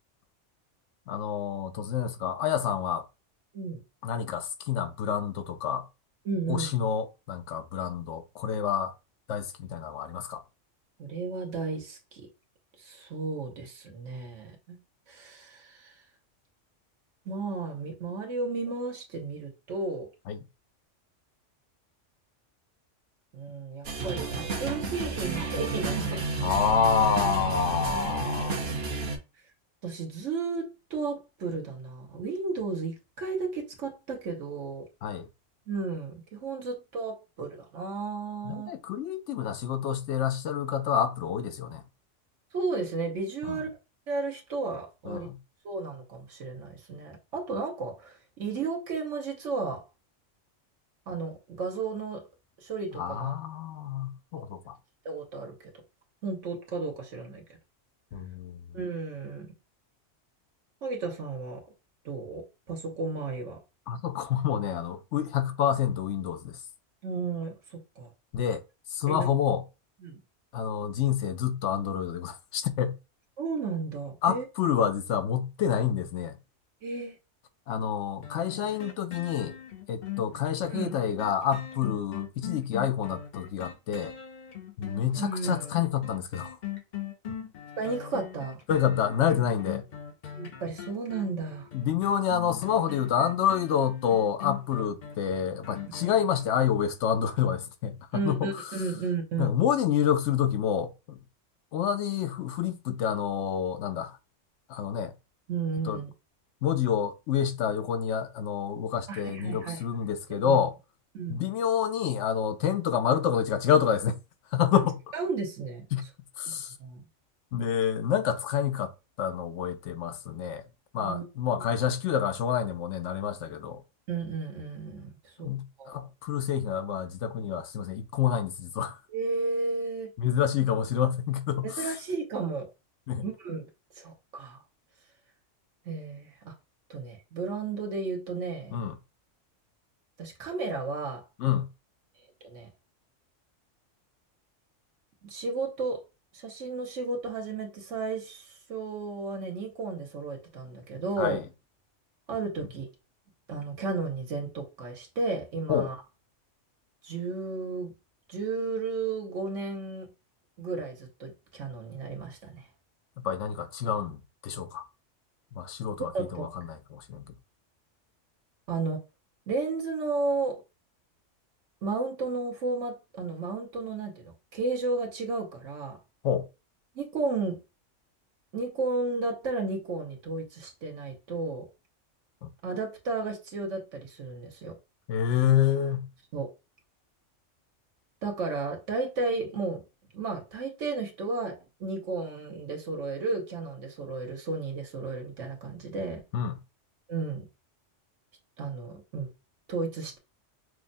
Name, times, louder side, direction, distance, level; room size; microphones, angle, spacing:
voice 1, 1.1-3.1 4.0-5.9 6.5-8.9 9.3-10.4 20.3-20.4 26.4-28.6 35.0-35.3 38.4-41.8 43.5-43.6 45.0-45.4 52.9-54.8 58.1-58.8 63.9-66.6 68.3-68.6 68.9-69.6 70.5-73.0 74.2-76.3 77.7-79.5 79.9-84.1 84.8-86.6 88.7-89.8 91.7-98.8 99.4-101.2 101.7-104.2 104.7-105.1 105.9-106.0 106.6-110.7 111.3-114.2 114.5-115.0 115.9-116.0 116.4-116.7 117.5-118.9 119.2-120.6 120.9-123.8 125.4-129.0 130.2-131.9 133.1-133.3 138.7-139.0 141.4-141.7 151.2-151.4 155.7-155.9 163.2-164.8 165.6-167.4 176.2-176.5 182.4-182.5 185.1-186.1 196.3-196.6, left 8 dB, 75° left, 0.9 m, -28 dB
voice 2, 6.2-6.7 11.0-12.3 12.8-14.8 15.1-15.9 17.3-20.1 23.3-26.3 28.1-28.3 29.8-34.8 35.7-38.7 42.5-43.7 44.1-45.3 45.6-49.8 51.1-52.2 52.6-53.3 55.0-55.5 56.2-57.4 58.7-59.5 60.8-61.6 62.0-63.6 67.0-68.1 69.1-69.3 70.0-70.2 73.4-74.5 76.8-77.2 80.7-80.9 85.1-85.6 87.8-88.6 90.3-91.7 98.1-99.5 105.5-106.1 109.1-109.8 110.4-110.6 111.1-111.4 115.1-115.8 116.5-117.0 121.0-121.2 124.1-125.1 125.4-125.5 125.8-126.0 129.1-130.1 131.6-132.7 133.2-133.7 134.0-134.6 135.8-136.5 136.9-138.8 140.2-141.2 142.4-142.7 145.2-146.0 146.3-151.4 152.3-152.9 153.5-156.0 157.0-157.9 158.3-160.1 160.6-162.6 166.1-166.5 168.7-169.0 169.5-170.6 171.8-176.0 176.9-177.6 178.5-181.7 182.6-184.8 186.3-186.5 188.2-189.8 190.1-196.2 197.1-197.4 198.6-199.3 199.7-200.2, right 3 dB, 75° right, 1.3 m, -33 dB
sound 1, 23.8-29.2, right 3 dB, 55° right, 1.1 m, -31 dB
sound 2, 78.2-96.9 97.4-97.5, left 10 dB, 50° left, 0.6 m, -41 dB
6.1 x 2.1 x 2.6 m
omnidirectional pair, 1.3 m